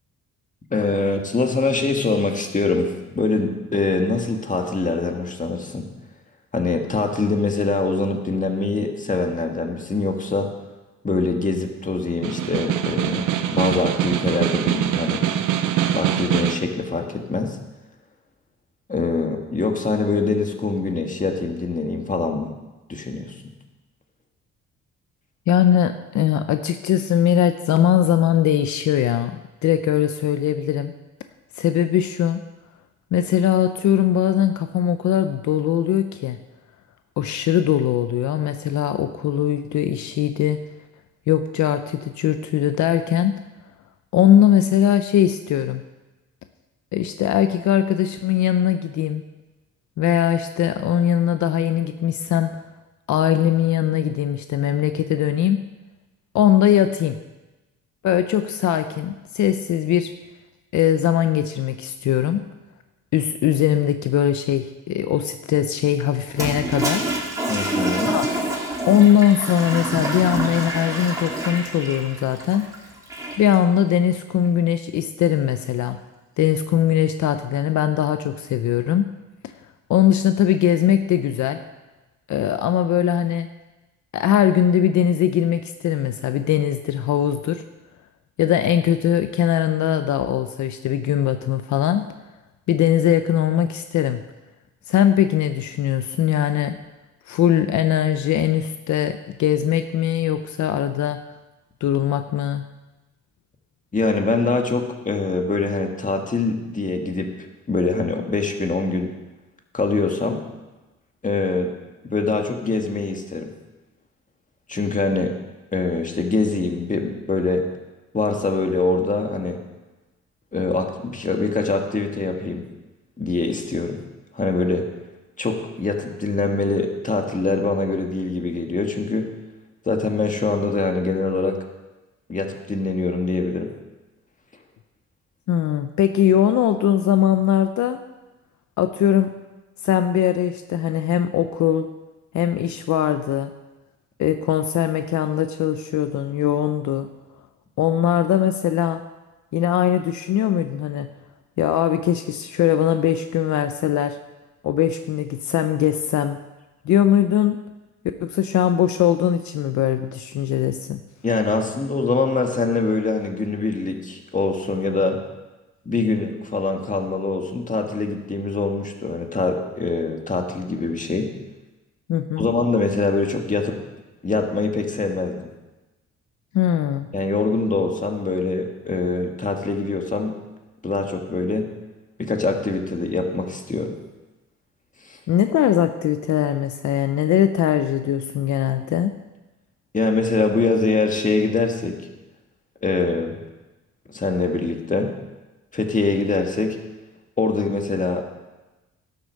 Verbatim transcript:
Ee, Sıla sana şey sormak istiyorum. Böyle e, nasıl tatillerden hoşlanırsın? Hani tatilde mesela uzanıp dinlenmeyi sevenlerden misin? Yoksa böyle gezip tozayım işte e, bazı aktivitelerde bulunayım. Hani aktivitenin şekli fark etmez. Ee, Yoksa hani böyle deniz, kum, güneş yatayım dinleneyim falan mı düşünüyorsun? Yani e, açıkçası Miraç zaman zaman değişiyor ya. Direkt öyle söyleyebilirim. Sebebi şu. Mesela atıyorum bazen kafam o kadar dolu oluyor ki. Aşırı dolu oluyor. Mesela okuluydu, işiydi, yok cartıydı, cürtüydü derken onunla mesela şey istiyorum. E, İşte erkek arkadaşımın yanına gideyim. Veya işte onun yanına daha yeni gitmişsem ailemin yanına gideyim işte memlekete döneyim. Onda yatayım. Böyle çok sakin, sessiz bir e, zaman geçirmek istiyorum. Üz üzerimdeki böyle şey, e, o stres şey hafifleyene kadar. Hı hı. Ondan sonra mesela bir anda enerjimi toplamış oluyorum zaten. Bir anda deniz, kum, güneş isterim mesela. Deniz, kum, güneş tatillerini ben daha çok seviyorum. Onun dışında tabii gezmek de güzel. Ee, ama böyle hani her günde bir denize girmek isterim mesela. Bir denizdir, havuzdur. Ya da en kötü kenarında da olsa işte bir gün batımı falan. Bir denize yakın olmak isterim. Sen peki ne düşünüyorsun? Yani full enerji en üstte gezmek mi yoksa arada durulmak mı? Yani ben daha çok e, böyle hani tatil diye gidip böyle hani beş gün on gün kalıyorsam e, böyle daha çok gezmeyi isterim. Çünkü hani e, işte gezeyim bir böyle varsa böyle orada hani e, ak- bir- birkaç aktivite yapayım diye istiyorum. Hani böyle çok yatıp dinlenmeli tatiller bana göre değil gibi geliyor. Çünkü zaten ben şu anda da yani genel olarak yatıp dinleniyorum diyebilirim. Hmm, peki yoğun olduğun zamanlarda atıyorum sen bir ara işte hani hem okul hem iş vardı. E, konser mekanında çalışıyordun, yoğundu. Onlarda mesela yine aynı düşünüyor muydun hani ya abi keşke şöyle bana beş gün verseler o beş günde gitsem gezsem diyor muydun? Yoksa şu an boş olduğun için mi böyle bir düşüncedesin? Yani aslında o zamanlar seninle böyle hani günübirlik olsun ya da bir gün falan kalmalı olsun tatile gittiğimiz olmuştu. Hani ta- e, tatil gibi bir şey. Hı O hı. zaman da mesela böyle çok yatıp yatmayı pek sevmezdim. Hmm. Yani yorgun da olsam böyle e, tatile gidiyorsam daha çok böyle birkaç aktivite de yapmak istiyorum. Ne tarz aktiviteler mesela yani neleri tercih ediyorsun genelde? Yani mesela bu yaz eğer şeye gidersek e, seninle birlikte Fethiye'ye gidersek orada mesela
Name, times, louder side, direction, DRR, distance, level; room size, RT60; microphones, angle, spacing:
voice 1, 0.7-5.9 6.5-10.5 11.0-15.3 15.9-17.6 18.9-22.5 22.9-23.3 67.5-68.2 103.9-107.3 107.7-109.1 109.7-110.4 111.2-111.7 112.1-113.5 114.7-115.3 115.7-117.6 118.1-119.6 120.5-122.7 123.2-124.0 124.3-124.9 125.4-129.3 129.9-131.6 132.3-133.7 161.2-165.2 165.9-171.3 172.4-173.8 174.2-175.5 177.1-180.4 180.8-181.7 182.2-183.9 185.1-185.2 189.9-192.0 192.8-193.4 194.1-195.1 195.7-196.8 197.4-198.3, left 3 dB, 25° left, 4 dB, 1.8 m, -23 dB
Snare drum, 12.1-16.7, right 11 dB, 90° right, 0.8 m, -23 dB
voice 2, 25.5-30.9 31.6-32.4 33.1-36.4 37.2-40.6 41.3-43.4 44.1-45.8 46.9-49.2 50.0-52.5 53.1-55.6 56.3-57.2 58.0-60.1 60.7-62.4 63.1-67.1 68.1-68.3 68.9-72.7 73.4-76.0 76.4-79.1 79.9-81.6 82.3-83.5 84.1-87.6 88.4-92.0 92.7-94.2 94.9-96.8 97.3-101.2 101.8-102.6 135.5-138.0 138.8-139.3 139.8-141.9 142.3-143.5 144.2-147.1 147.8-149.0 149.5-151.1 151.6-154.2 154.6-156.4 156.9-157.6 158.2-161.0 172.1-172.5 176.5-177.1 185.3-189.1, left 10 dB, 70° left, 9 dB, 0.7 m, -20 dB
Toilet flush, 66.3-73.5, right 1 dB, 10° right, 3.2 m, -27 dB
11.5 x 8.1 x 6.4 m, 1.1 s
cardioid pair, 90°, 30 cm